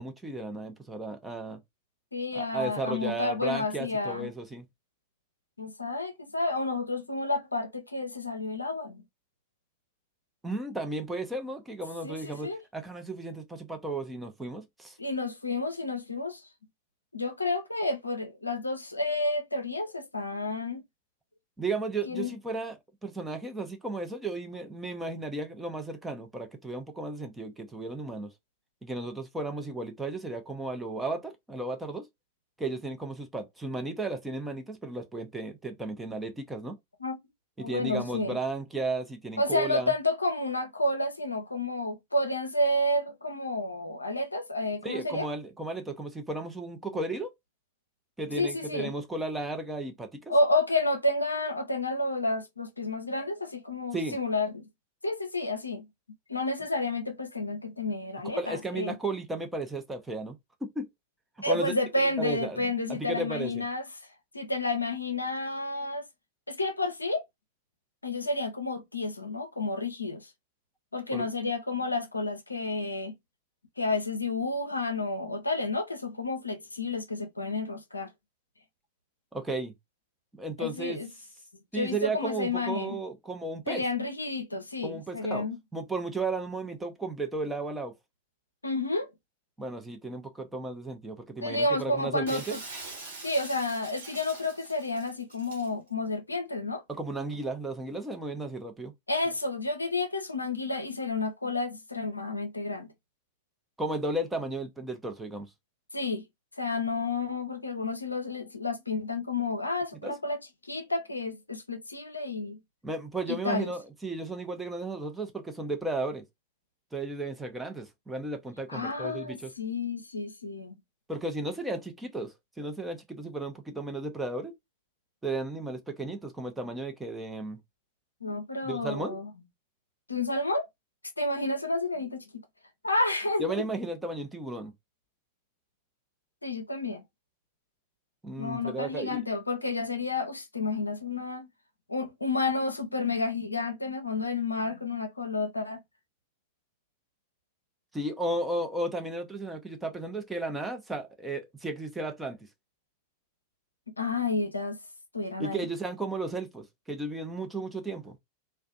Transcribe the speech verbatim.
mucho y de la nada empezar a, a, Sí, a- a a, a desarrollar mutar, bueno, branquias y todo hacia, eso, sí. ¿quién sabe? ¿Quién sabe? O nosotros fuimos la parte que se salió del agua. Mm, también puede ser, ¿no? Que digamos Sí, nosotros sí, digamos, sí. acá no hay suficiente espacio para todos y nos fuimos. Y nos fuimos y nos fuimos. Yo creo que por las dos eh, teorías están... Digamos, yo, yo si ¿quién? fuera personajes así como eso, yo y me, me imaginaría lo más cercano para que tuviera un poco más de sentido, que tuvieran humanos y que nosotros fuéramos igualitos a ellos, sería como a lo Avatar, a lo Avatar dos que ellos tienen como sus, pat- sus manitas, las tienen manitas, pero las pueden, te- te- también tienen aléticas, ¿no? Ah, Y tienen, bueno, digamos, sí. branquias y tienen O sea, no cola. tanto como una cola, sino como... Podrían ser como aletas. Eh, ¿cómo Sí, sería? como, al- como aletas, como si fuéramos un cocodrilo, que Sí, tiene, sí, que sí. tenemos cola larga y O, paticas. o que no tengan, o tengan lo- las, los pies más grandes, así como Sí, simular. Sí, sí, sí, así. No necesariamente pues tengan que tener cola- es que aletas. a mí la eh. colita me parece hasta fea, ¿no? O Eh, no sé, pues ¿a ti qué te depende, parece? ¿A, depende. a Si ti te qué la te parece? imaginas, si te la imaginas. Es que de por sí, ellos serían como tiesos, ¿no? Como rígidos. Porque no Por- sería como las colas que, que a veces dibujan o, o tales, ¿no? Que son como flexibles, que se pueden enroscar. ok, Es, di- es- entonces yo he sí visto sería como como esa un imagen. poco como un pez, Serían rigiditos, como sí, un pescado. serían. Mo- Por mucho harán un movimiento completo del lado a lado. Ujú. Bueno, sí, tiene un poco más de sentido, porque te Entonces, imaginas que digamos, fuera como como una cuando. serpiente Sí, o sea, es que yo no creo que serían así como, como serpientes, ¿no? o como una anguila. Las anguilas se mueven así rápido. Eso, yo diría que es una anguila y sería una cola extremadamente grande. Como el doble del tamaño del, del torso, digamos. Sí, o sea, no, porque algunos sí los, les- las pintan como, ah, es una ¿Chiquitas? cola chiquita que es, es flexible y, Me- pues yo me y imagino, tales. si ellos son igual de grandes a nosotros, es porque son depredadores. Entonces ellos deben ser grandes, grandes de a punta de comer todos esos Ah, bichos. sí, sí, sí. Porque si no serían chiquitos. Si no serían chiquitos y fueran un poquito menos depredadores, serían animales pequeñitos, como el tamaño de que de, No, de un salmón. pero. ¿De un salmón? ¿Te imaginas una sirenita chiquita? Ah, Yo me la imagino el tamaño de un tiburón. sí, yo también. Mm, No, no sería tan bacán. Y- gigante, porque ya sería, uff, ¿te imaginas una, un humano súper mega gigante en el fondo del mar con una colota? Sí, o, o, o también el otro escenario que yo estaba pensando es que de la nada sa- eh, sí existe el Atlantis. Ay, ellas estuvieran Y que ahí. ellos sean como los elfos, que ellos viven mucho, mucho tiempo.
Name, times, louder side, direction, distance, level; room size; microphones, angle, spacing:
voice 1, 0.0-1.6 2.3-4.6 10.4-15.0 21.6-28.3 28.8-32.1 32.6-36.8 37.6-39.9 44.8-47.3 48.2-50.3 53.9-54.2 58.3-60.4 60.6-60.9 61.5-61.7 62.2-63.6 71.1-71.3 79.3-79.7 80.3-81.0 81.7-83.8 84.8-85.5 85.7-87.9 89.6-92.6 96.9-98.9 103.8-105.5 110.0-110.1 112.8-116.2 116.9-119.5 121.1-124.5 125.2-127.6 128.6-129.2 133.4-134.7 138.2-139.2 147.9-152.4 155.4-158.2, right 2 dB, 10° right, 0.6 m, -34 dB
voice 2, 2.1-4.3 5.6-9.0 12.0-12.6 15.0-16.4 17.1-20.8 22.1-22.3 37.0-37.2 37.6-38.4 39.4-45.3 48.4-48.9 50.3-54.7 55.0-55.9 56.3-59.0 61.4-63.9 64.3-66.1 66.5-67.3 68.0-70.3 70.9-73.1 73.8-78.1 80.6-81.1 81.7-83.0 83.7-85.6 88.6-89.1 91.4-92.6 93.2-96.8 99.1-102.9 105.9-106.2 106.6-112.6 113.3-113.7 118.7-120.7 128.2-129.3 130.1-130.7 131.2-132.4 132.8-133.7 136.4-137.0 138.4-141.5 141.9-145.8 154.0-154.8 155.1-155.7, left 2 dB, 80° left, 0.5 m, -30 dB
Shatter, 92.3-95.7, right 3 dB, 65° right, 1.1 m, -43 dB
2.5 x 2.2 x 2.5 m
figure-of-eight pair, 90°, 0 cm